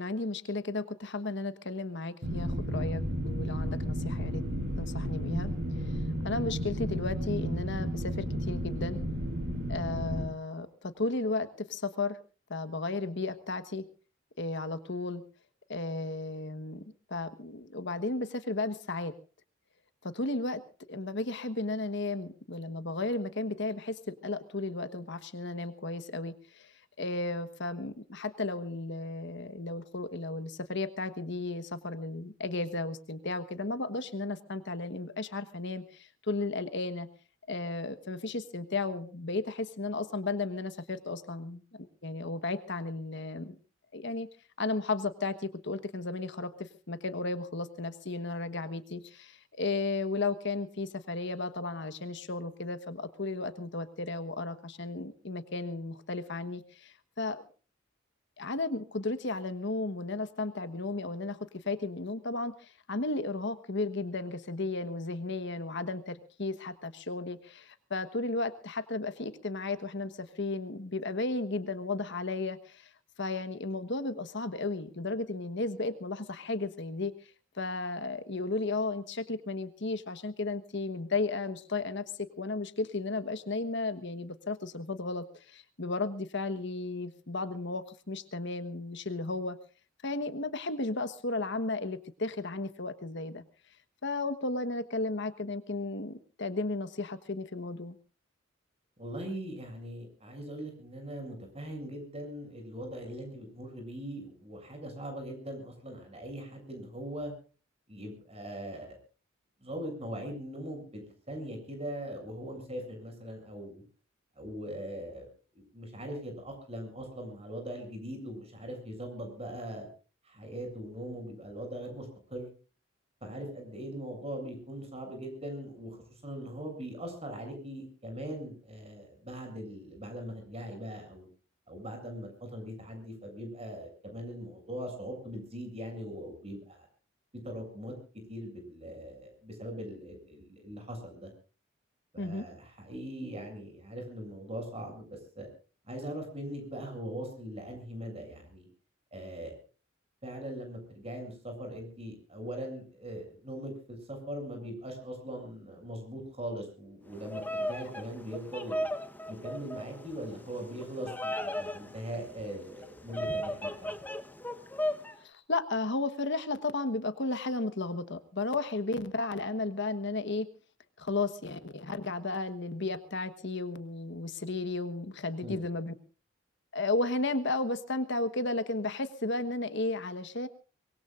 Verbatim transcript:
عندي مشكلة كده وكنت حابة إن أنا أتكلم معاك فيها، آخد رأيك ولو عندك نصيحة يا ريت تنصحني بيها. أنا مشكلتي دلوقتي إن أنا باسافر كتير جدًا، آآ، فطول الوقت في سفر، فباغيّر البيئة بتاعتي آآ، على طول. آمم، ف وبعدين باسافر بقى بالساعات، فطول الوقت أمّا باجي أحب إن أنا أنام ولمّا باغيّر المكان بتاعي باحس بقلق طول الوقت وما باعرفش إن أنا أنام كويس أوي. آآ، فم حتى لو ال لو الخرو لو السفرية بتاعتي دي سفر للأجازة واستمتاع وكده، ما باقدرش إن أنا أستمتع لإني ما بابقاش عارفة أنام، طول الليل قلقانة. آآ، فما فيش استمتاع، وبقيت أحس إن أنا أصلًا باندم إن أنا سافرت أصلًا يعني وبعدت عن ال يعني عن المحافظة بتاعتي، كنت قُلت كان زماني خرجت في مكان قريب وخلّصت نفسي إن أنا أراجع بيتي. آآ، ولو كان في سفرية بقى طبعًا علشان الشغل وكده، فابقى طول الوقت متوترة وأرق عشان المكان مختلف عني. فعدم قدرتي على النوم وإن أنا أستمتع بنومي أو إن أنا آخد كفايتي من النوم طبعًا عامل لي إرهاق كبير جدًا جسديًا وذهنيًا وعدم تركيز حتى في شغلي. فطول الوقت حتى بيبقى في اجتماعات وإحنا مسافرين بيبقى باين جدًا وواضح عليَّ، فيعني الموضوع بيبقى صعب أوي، لدرجة إن الناس بقت ملاحظة حاجة زي دي، فيقولوا لي: "آه، أنتِ شكلِك ما نمتيش فعشان كده أنتِ متضايقة مش طايقة نفسِك." وأنا مشكلتي إن أنا ما بابقاش نايمة، يعني باتصرف تصرفات غلط، بيبقى رد فعلي في بعض المواقف مش تمام، مش اللي هو، فيعني ما باحبش بقى الصورة العامة اللي بتتاخد عني في وقت زي ده. فقُلت والله إن أنا أتكلم معاك كده يمكن تقدم لي نصيحة تفيدني في الموضوع. والله يعني عايز أقول لِك إن أنا مُتفهِّم جدًا الوضع اللي أنتِ بتمُرّي بيه، وحاجة صعبة جدًا أصلًا على أي حد إن هو يبقى ضابط مواعيد نومه بالثانية كده وهو مسافر مثلًا أو أو آآ مش عارف يتأقلم أصلًا مع الوضع الجديد، ومش عارف يضبّط بقى حياته ونومه، بيبقى الوضع غير مستقر. فعارف قد إيه الموضوع بيكون صعب جدًا، وخصوصًا إن هو بيأثّر عليكِ كمان آآ بعد ال بعد أمّا ترجعي بقى أو أو بعد أمّا الفترة دي تعدّي، فبيبقى كمان الموضوع صعوبته بتزيد يعني، وبيبقى في تراكمات كتير بال بسبب ال ال ال اللي حصل ده. اهم. فحقيقي يعني عارف إن الموضوع صعب، بس عايز أعرف منِّك بقى هو واصل لأنهي مدى يعني. آآ فعلًا لمّا بترجعي من السفر أنتِ أولًا آآ نومِك في السفر ما بيبقاش أصلًا مضبوط خالص، و ولمّا بترجعي كمان بيفضل مكمّل معاكِ والّا هو بيخلص مع انتهاء آآ مدة الرحلة بتاعتِك؟ لأ، هو في الرحلة طبعًا بيبقى كل حاجة متلخبطة، باروّح البيت بقى على أمل بقى إن أنا إيه، خلاص يعني هارجع بقى للبيئة بتاعتي و وسريري ومخدتي إمم. زي ما بن آآ وهانام بقى وباستمتع وكده، لكن باحس بقى إن أنا إيه، علشان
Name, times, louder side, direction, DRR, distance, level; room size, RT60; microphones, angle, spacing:
voice 1, 0.0-4.4 4.8-5.5 6.2-9.0 9.7-12.2 12.5-13.8 14.4-15.2 15.7-16.8 17.1-19.1 20.0-20.6 20.9-26.7 27.0-37.1 37.5-43.6 43.9-44.3 44.6-57.4 58.4-72.9 73.2-77.1 77.6-82.0 82.4-89.6 90.0-93.4 94.0-98.0 142.2-142.4 165.2-170.5 171.0-175.9 176.7-180.5, left 3 dB, 60° left, 11 dB, 1.3 m, -34 dB
sound 1, 2.2-10.2, equal, 55° right, 6.4 m, -33 dB
voice 2, 99.0-107.3 107.9-109.0 109.6-113.8 114.4-115.3 115.5-119.9 120.3-122.5 123.2-126.0 126.2-131.3 131.7-136.9 137.4-137.9 138.3-141.3 142.1-145.1 145.4-145.5 145.9-148.7 149.1-149.6 150.2-158.9 159.3-163.9 175.4-175.7, equal, 30° right, 5 dB, 7.5 m, -41 dB
Bird vocalization bird call bird song, 157.1-165.2, equal, 10° left, 1.0 m, -36 dB
24.0 x 22.0 x 2.5 m, 0.37 s
head